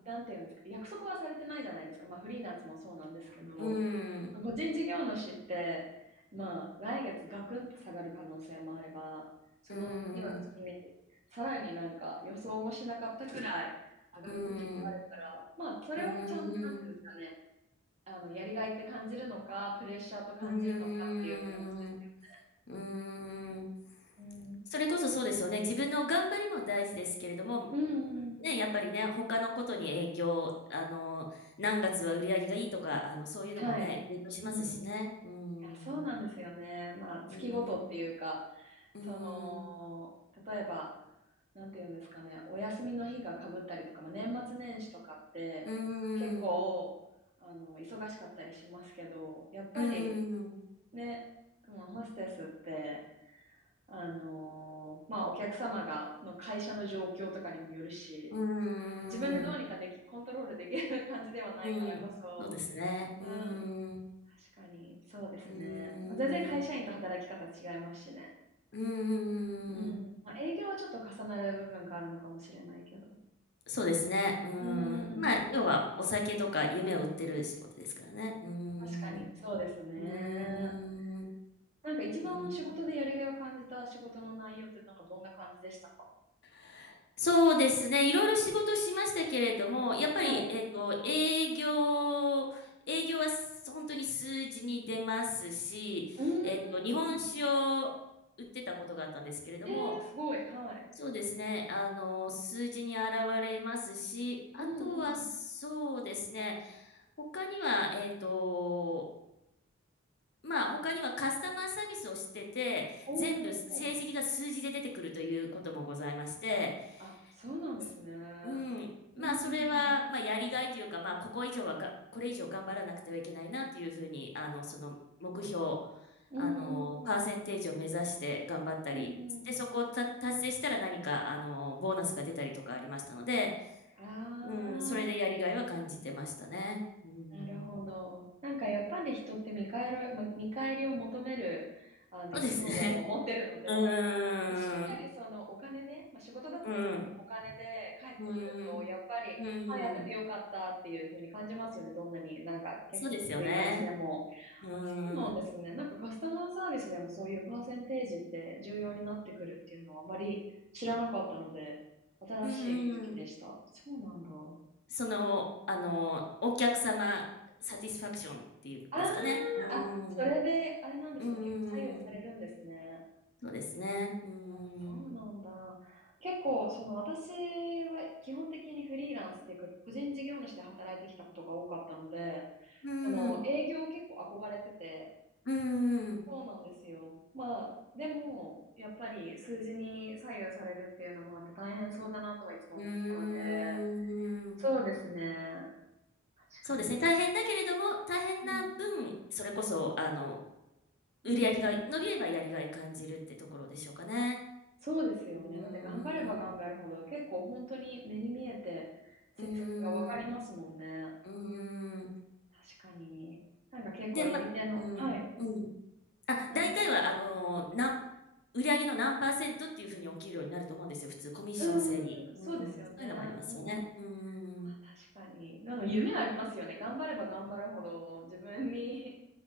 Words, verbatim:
なんていうんですか、約束はされてないじゃないですか。まあ、フリーランスもそうなんですけど、うん、個人事業主って、まあ、来月ガクッと下がる可能性もあれば、その今の月にさらになんか予想もしなかったくらい上がる時もあるから、うん、まあそれをちゃんとなんていうんですかね、あのやりがいって感じるのかプレッシャーと感じるのかっていう感じですよね。うーん、それこそそうですよね。自分の頑張りも大事ですけれども、うん、ね、やっぱりね、他のことに影響、あの何月は売り上げがいいとか、あのそういうのもね、影響しますしね。うん、いやそうなんですよね。まあ月ごとっていうか、うん、その例えばなんていうんですかね、お休みの日がかぶったりとか、年末年始とかって結構あの忙しかったりしますけど、やっぱりね、ホステスってあのまあお客様がの会社の状況とかにもよるし、自分でどうにかできコントロールできる感じではないからこそ、そうですね。うん、確かにそうですね。全然会社員と働き方違いますしね。うんうん、まあ、営業はちょっと重なる部分があるのかもしれないけど。そうですね。うん、うん、まあ要はお酒とか夢を売ってる仕事ですからね。うん、確かにそうですね。うん、なんか一番仕事でやりがいを感じた仕事の内容ってなんかどんな感じでしたか？そうですね。いろいろ仕事しましたけれども、やっぱり、えっと、営業営業は本当に数字に出ますし、うん、えっと日本酒を売ってたことがあったんですけれども、えー、すごい、はい、そうですね、あの数字に現れますし、あとはそうですね、他にはえっとまあ他にはカスタマーサービスをしてて、全部成績が数字で出てくるということもございまして。あ、そうなんですね。うん、まあそれはまあやりがいというか、まあここ以上はがこれ以上頑張らなくてはいけないなというふうに、あのその目標、あのパーセンテージを目指して頑張ったり、でそこを達成したら何かあのボーナスが出たりとかありましたので、うん、それでやりがいは感じてましたね。うん、なるほど。なんかやっぱり人って見返り見返りを求めるあのそうですね。持ってるので、うん、しっかりそのお金で、まあ、仕事だとお金で帰ってくると、やっぱり、うん、あ、やっててよかったっていうふうに感じますよね。どんなになんか結構そうですよね。でも、うん、そうなんですよね。なんかカスタマーサービスでもそういうパーセンテージって重要になってくるっていうのはあまり知らなかったので、新しい気づきでした。うん、そうなんだ。そのあのお客様サティスファクションっていうんですかね。あ、うん、それであれなんですね。うん、左右されるんですね。そうですね。うん、そうなんだ。結構その私は基本的にフリーランスっていうか個人事業主で働いてきたことが多かったので、うん、その営業結構憧れてて、うん、そうなんですよ。まあでもやっぱり数字に左右されるっていうのもあって大変そうだなとはいつも思ってたので、うん、そうですね。そうですね、大変だけれども大変な分それこそあの売り上げが伸びればやりがい感じるってところでしょうかね。そうですよね。だって頑張れば頑張るほど結構本当に目に見えて成績が分かりますもんね。うん、確かに。なんか結構で、ま、うん、はい。うん、あ、大体はあのな売上の何パーセントっていうふうに起きるようになると思うんですよ。普通コミッション制に。うん、そうですよね。そういうのもありますよね。うん、確かに。なんか夢ありますよね。頑張れば頑張るほど自分に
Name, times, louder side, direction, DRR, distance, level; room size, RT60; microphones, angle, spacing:
voice 1, 0.0-3.7 4.3-5.8 6.3-9.2 9.6-10.9 11.3-13.7 14.1-17.3 18.1-20.9 21.2-21.6 22.2-22.4 24.2-24.6 27.7-28.4 33.5-33.9 34.4-34.9 35.6-40.1 40.4-40.9 41.5-45.7 46.2-46.9 47.4-50.1 50.9-51.2 51.7-53.0 53.4-53.5 53.9-58.3 59.1-62.5 63.2-63.7 64.4-68.3 69.7-73.0 74.6-75.5 78.8-80.7 81.8-85.8 90.2-90.5 96.2-97.2 99.6-100.8 104.6-105.3 113.1-113.9 117.0-117.1 117.4-118.6 119.2-119.9 126.3-127.3 128.9-129.5 134.0-135.1 137.3-143.9 144.9-149.4 149.7-153.0 153.4-160.4 160.7-161.7 162.2-163.5 163.8-164.6 168.9-169.8 170.2-171.4 171.7-173.0 174.9-179.5 179.9-181.0 181.3-185.1 186.3-192.8 193.1-193.8 194.6-195.7 196.5-197.0 198.4-198.6 201.2-201.6 204.8-211.1 212.5-213.4 213.7-215.2 216.5-216.7 221.6-223.8 224.6-229.1, equal, 35° right, -2 dB, 1.4 m, -39 dB
voice 2, 3.6-4.3 9.7-10.4 14.3-14.9 16.0-16.9 20.4-22.0 22.7-23.6 24.7-27.7 28.4-36.0 37.3-37.8 38.9-39.6 45.6-46.5 49.7-50.5 58.3-59.5 61.6-62.0 62.4-64.0 65.4-66.7 68.7-70.0 73.7-79.3 80.0-81.3 82.2-82.7 86.5-93.3 93.6-97.9 98.4-99.9 101.0-106.9 107.3-109.1 110.4-117.1 118.4-118.9 119.1-124.9 125.2-125.8 126.4-129.1 129.5-133.5 134.4-137.8 142.3-142.9 143.7-145.0 146.6-147.1 148.2-148.8 149.4-150.0 153.0-153.8 154.6-155.4 162.4-163.1 164.9-167.2 167.7-170.2 171.2-172.1 173.4-175.1 182.8-183.4 185.5-186.2 192.7-194.6 196.6-200.4 201.2-204.4 205.4-206.4 209.4-210.2 211.2-212.1 214.1-214.4 214.7-215.1 215.4-215.7 216.3-217.9 218.5-224.7, left 2 dB, 55° left, 2 dB, 0.9 m, -35 dB
5.1 x 4.2 x 4.7 m, 0.86 s
head